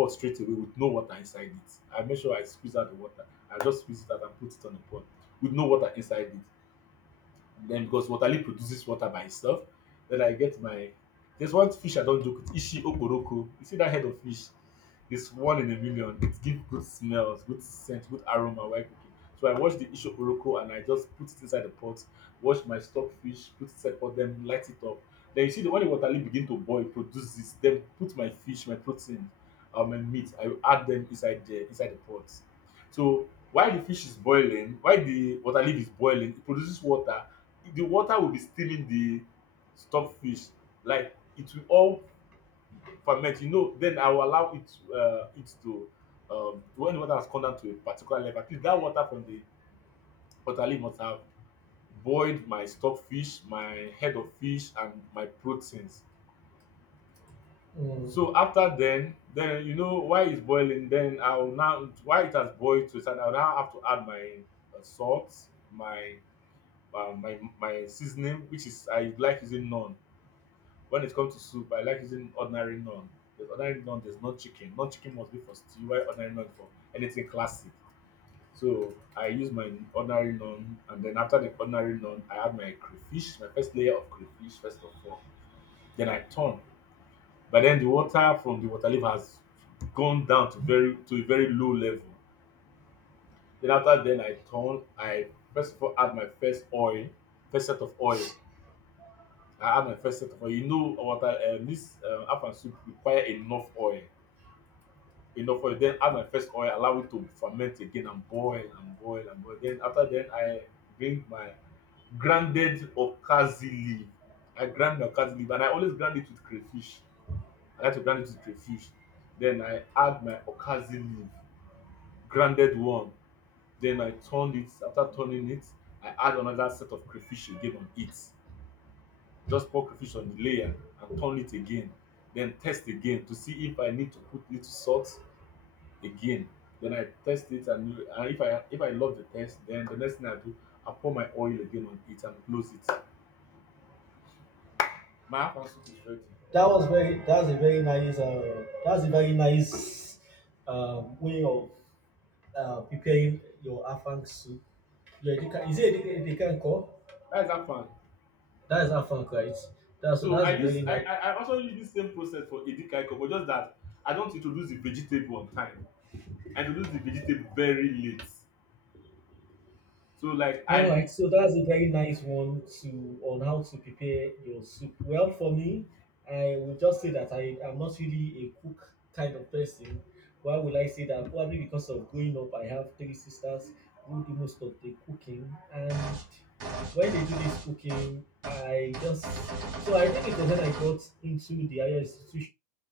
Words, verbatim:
pot straight away with no water inside it. I make sure I squeeze out the water. I just squeeze it out and put it on the pot with no water inside it. Then because water leaf produces water by itself, then I get my there's one fish I don't joke with, Ishi Oporoko. You see that head of fish? It's one in a million. It gives good smells, good scent, good aroma while cooking. So I wash the Ishi Oporoko and I just put it inside the pot, wash my stockfish, put it inside pot, then light it up. Then you see the when the water leaf begin to boil, produce this, then put my fish, my protein, um, my meat, I will add them inside the inside the pot. So while the fish is boiling, while the water leaf is boiling, it produces water. The water will be steaming the stockfish, like it will all ferment. You know, then I will allow it uh, it to um, when the water has come down to a particular level. At least that water from the water leaf must have boiled my stockfish, my head of fish, and my proteins. Mm. So after then, then you know why it's boiling. Then I'll now why it has boiled to a certain. I'll now have to add my uh, salt, my uh, my my seasoning, which is I like using none. When it comes to soup, I like using ordinary none. There's ordinary none. There's not chicken. Non chicken must be for stew. Why ordinary none for anything classic? So I use my ordinary none, and then after the ordinary none, I add my crayfish, my first layer of crayfish first of all. Then I turn. But then the water from the water leaf has gone down to very to a very low level. Then after then I turn, I first of all add my first oil, first set of oil. I add my first set of oil. You know water um, this um, afang soup require enough oil. Enough oil. Then add my first oil, allow it to ferment again and boil and boil and boil. Then after then I bring my grounded okazi leaf. I grind my okazi leaf and I always grind it with crayfish. I like to grind it with crayfish. Then I add my okazi leaf, grounded one. Then I turn it. After turning it, I add another set of crayfish again on it. Just pour crayfish on the layer and turn it again. Then test again to see if I need to put little salt again. Then I test it and, and if I if I love the taste, then the next thing I do, I pour my oil again on it and close it. My afang soup is ready. That was very. That's a very nice. Uh, that's a very nice um, way of uh, preparing your afang soup. Yeah, they can, is it they can call? That is afang. That is afang, right? That's So that's I a use very I, nice. I, I also use the same process for edikaiko, but just that I don't introduce the vegetable on time. I introduce the vegetable very late. So like All I right, so that's a very nice one to on how to prepare your soup. Well, for me, I will just say that I am not really a cook kind of person. Why will I say that? Probably because of growing up, I have three sisters who do most of the cooking, and when they do this cooking, I just so I think it was when I got into the higher institution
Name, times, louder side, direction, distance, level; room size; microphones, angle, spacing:
voice 1, 0.0-1.6 1.9-3.1 3.5-5.0 5.4-6.4 7.6-9.6 10.1-10.9 11.4-14.5 15.1-17.6 17.9-18.9 19.4-22.0 22.4-25.0 25.4-29.3 29.7-32.2 33.0-33.3 33.5-37.2 37.7-39.2 39.9-40.5 40.8-41.1 41.4-42.0 43.1-44.6 44.9-45.3 45.6-45.9 46.3-49.4 50.5-51.2 52.0-55.9 58.1-64.4 65.0-65.3 65.7-66.2 66.9-69.9 70.9-73.1 73.4-75.4 75.8-76.5 76.9-77.6 78.6-82.8 83.1-84.1 84.4-84.7 85.0-85.2 86.0-86.6 87.5-89.3 89.9-92.1 93.6-95.3 95.5-97.1 97.5-98.3 99.6-102.7 103.0-104.1 105.4-110.6 111.0-111.5 112.1-114.0 114.6-117.0 117.8-118.8 119.4-121.3 122.3-123.1 123.8-125.6 126.0-128.1 129.5-130.7 131.2-131.9 132.3-134.1 134.5-135.1 136.0-136.5 136.8-140.5 140.9-143.0 144.8-145.0 145.3-145.7 146.1-146.2 157.3-157.9 160.2-163.7 164.0-165.8 166.6-168.2 170.2-171.0, left 11 dB, 35° left, 0.4 m, -29 dB
voice 2, 57.7-58.2 98.1-98.3 99.0-99.1 117.3-117.4 121.3-121.4 121.8-121.9 127.2-127.7 129.5-129.6 130.6-130.7 131.1-131.2 134.8-134.9 146.5-150.4 150.7-151.8 152.5-154.6 155.2-157.3 158.7-159.7 160.0-161.0 165.7-165.8 166.1-167.3 170.7-173.7 174.0-175.9 176.3-178.7 179.1-180.0 180.4-183.7 184.0-184.9 185.3-186.2 186.9-189.4 189.8-192.5, right 2 dB, 10° right, 1.4 m, -29 dB
sound 1, 185.9-186.3 186.6-188.2 188.4-188.6 188.9-191.0, right 3 dB, 40° right, 0.9 m, -36 dB
2.3 x 2.0 x 2.9 m
figure-of-eight pair, 90°, 10 cm